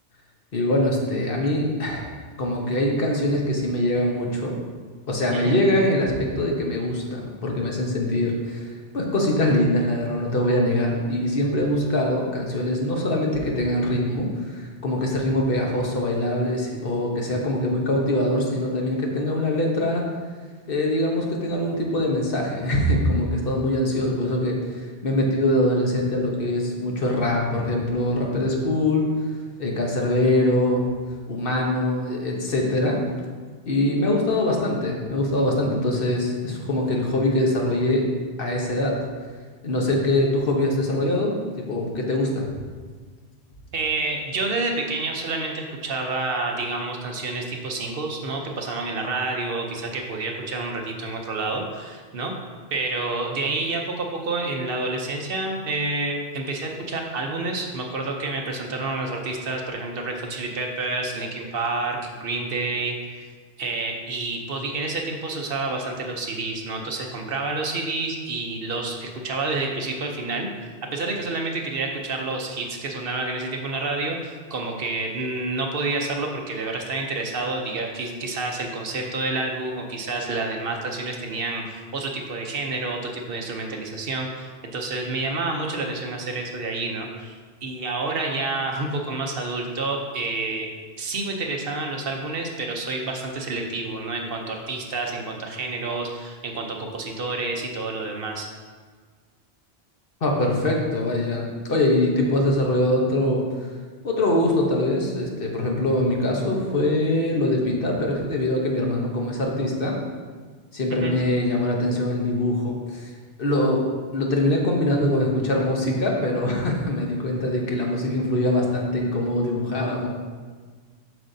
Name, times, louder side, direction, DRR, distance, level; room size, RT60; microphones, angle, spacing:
voice 1, 0.5-4.5 5.1-8.7 8.9-20.1 20.7-29.1 29.6-30.9 31.3-33.0 33.7-38.0 38.4-39.0 39.6-42.5 100.2-103.7 104.0-110.0 110.7-113.1 113.4-113.8 114.1-120.1, left 1 dB, 60° left, -1 dB, 1.2 m, -23 dB
voice 2, 43.7-52.3 52.7-63.3 63.6-90.7 91.0-98.5 111.0-111.1, right 3 dB, 60° right, 2 dB, 0.9 m, -29 dB
7.7 x 6.2 x 2.7 m, 1.5 s
omnidirectional pair, 1.1 m